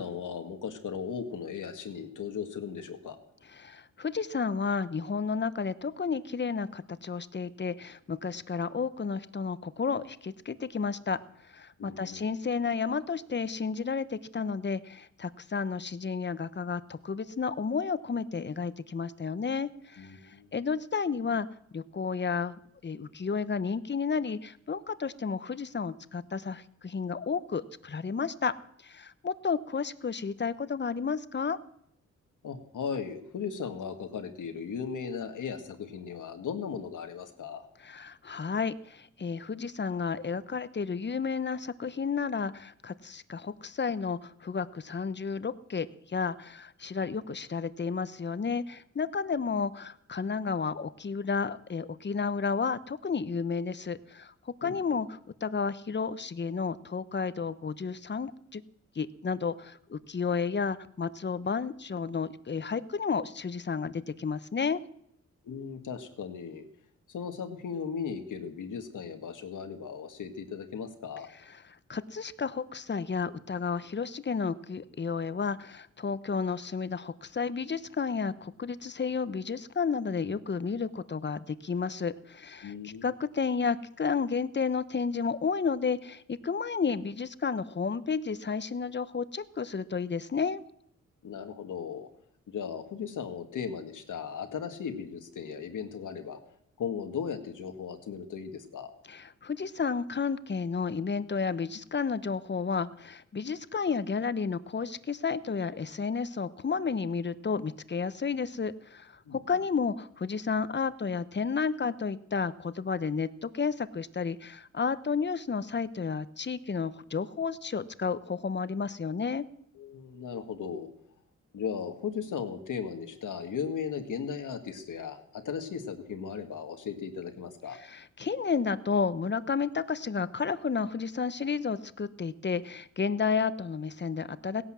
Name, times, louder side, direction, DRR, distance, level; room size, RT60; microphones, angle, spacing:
voice 1, 0.0-3.2 11.8-12.2 20.0-20.5 32.4-37.7 54.6-54.8 65.4-66.6 67.1-71.3 82.6-83.1 91.2-92.1 92.5-96.4 96.8-98.9 109.3-109.4 119.8-120.9 121.5-127.8, left 7 dB, 80° left, 7 dB, 2.0 m, -37 dB
voice 2, 3.6-11.2 11.5-21.5 21.7-28.5 28.8-31.6 37.8-58.6 59.0-64.8 71.9-90.6 99.1-119.5 127.8-134.6, left 5 dB, 35° left, 15 dB, 1.0 m, -32 dB
17.0 x 11.0 x 7.5 m, 0.71 s
cardioid pair, 70°, 30 cm